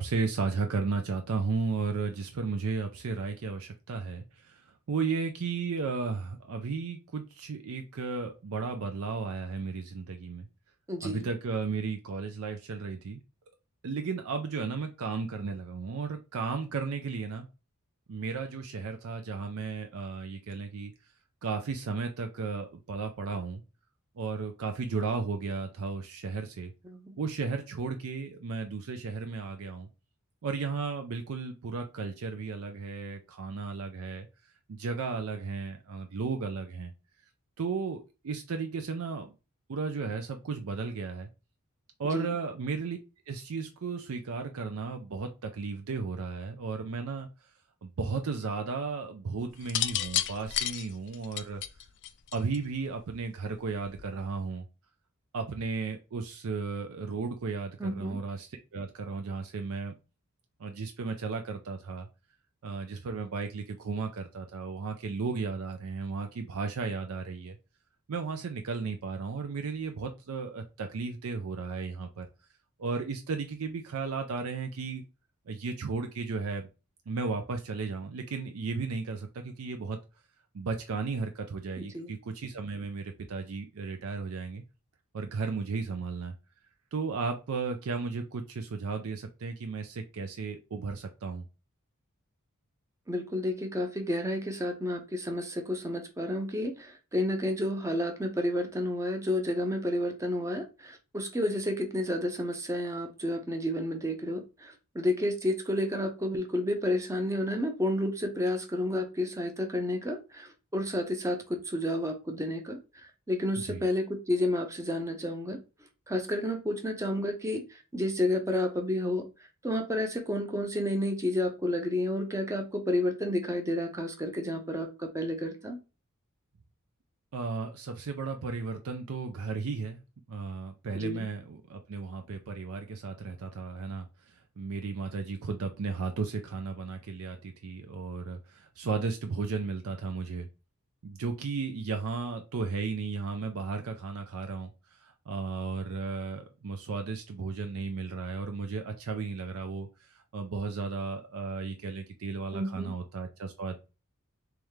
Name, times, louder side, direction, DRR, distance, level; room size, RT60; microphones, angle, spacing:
voice 1, 0.0-10.5 11.0-13.2 13.8-17.5 18.1-20.9 21.4-23.6 24.2-26.7 27.2-29.9 30.4-34.3 34.7-36.9 37.6-39.4 39.7-41.3 42.0-43.0 43.3-47.3 47.8-51.6 52.3-54.7 55.3-59.9 60.6-62.1 62.6-67.6 68.1-72.3 72.8-75.0 75.5-76.7 77.1-80.0 80.5-84.6 85.1-86.3 86.9-91.4 113.6-113.8 127.3-130.0 130.3-140.5 141.0-153.8, right 4 dB, 70° right, 6 dB, 0.4 m, -34 dB
voice 2, 10.9-11.3 26.9-27.2 42.1-42.3 57.8-58.2 81.8-82.1 93.1-112.8 113.3-115.6 116.1-117.7 117.9-119.3 119.6-125.8 130.9-131.3 152.5-152.9, left 1 dB, 15° right, 4 dB, 0.6 m, -31 dB
sound 1, 49.6-52.8 53.9-54.2, left 11 dB, 55° left, 0.3 m, -31 dB
3.5 x 3.1 x 3.1 m, 0.30 s
head